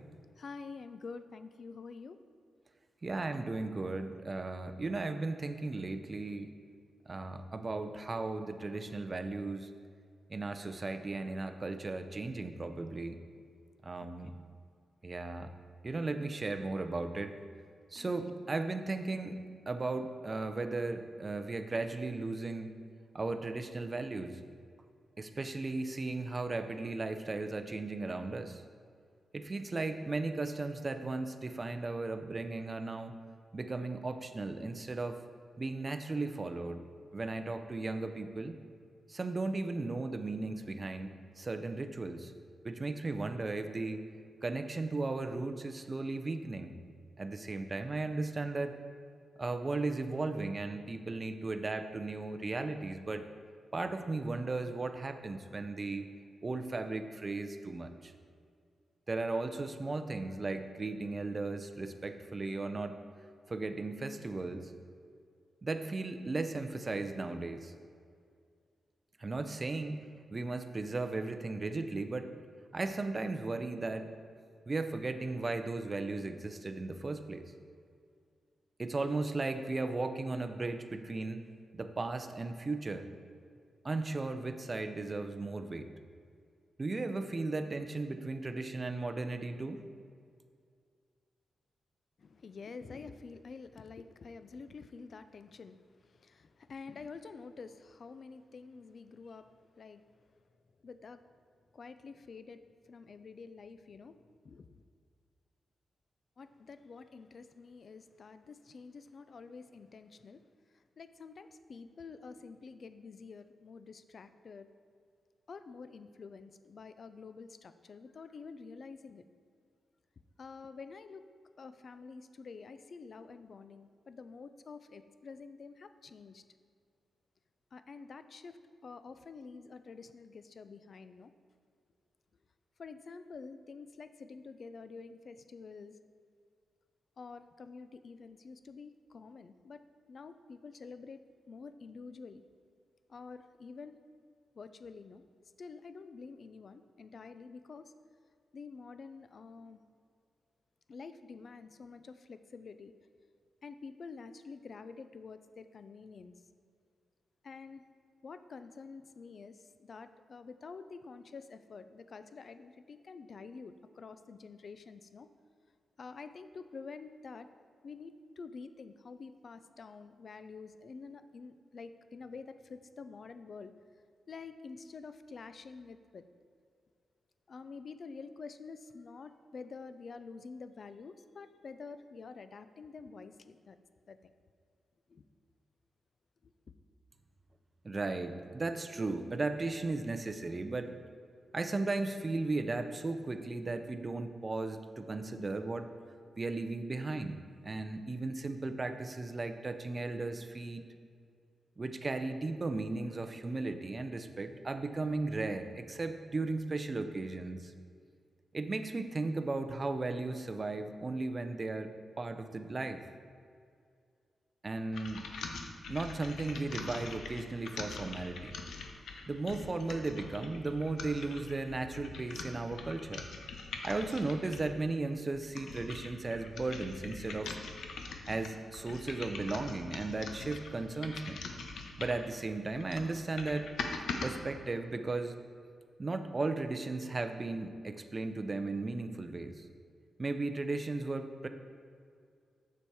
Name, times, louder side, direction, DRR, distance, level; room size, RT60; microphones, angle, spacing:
voice 1, 0.4-2.2 14.0-14.4 18.0-18.1 92.2-100.0 100.8-101.2 101.7-102.6 102.9-104.2 104.4-104.7 106.4-110.4 110.7-114.7 115.5-119.3 120.4-121.2 121.6-126.4 127.7-131.3 132.8-136.0 137.2-139.8 140.1-142.4 143.1-144.0 144.6-145.2 145.6-147.9 148.5-149.8 150.9-152.9 153.6-156.3 157.4-157.8 158.2-165.3 166.0-167.5 167.8-173.7 174.3-176.3 177.5-183.8 184.1-184.3 185.1-185.2, left 4 dB, 50° left, 11 dB, 0.4 m, -48 dB
voice 2, 3.0-6.5 7.1-9.7 10.3-13.2 13.8-14.4 15.0-15.5 15.8-17.4 17.9-22.8 23.1-24.4 25.2-28.6 29.3-33.1 33.5-35.2 35.6-36.8 37.1-38.6 39.1-42.3 42.6-44.1 44.4-46.8 47.2-48.7 49.4-53.2 53.7-56.1 56.4-58.1 59.1-63.0 63.5-64.7 65.6-67.7 69.2-70.0 70.3-72.3 72.7-74.1 74.7-77.4 78.8-81.4 81.7-83.1 83.8-85.9 86.8-89.8 187.8-190.9 191.5-195.9 196.4-197.4 197.6-200.8 201.8-207.7 208.5-211.9 212.2-213.0 214.6-215.2 215.9-218.6 219.3-223.2 223.8-227.5 228.3-231.4 232.0-233.7 234.2-235.4 236.0-239.6 240.2-241.5, right 3 dB, 25° right, 8 dB, 0.5 m, -36 dB
sound 1, 214.9-224.8 225.3-232.3 232.7-234.3, left 4 dB, 90° left, 0.7 m, -43 dB
7.0 x 7.0 x 4.7 m, 2.2 s
wide cardioid pair, 140°, 0 cm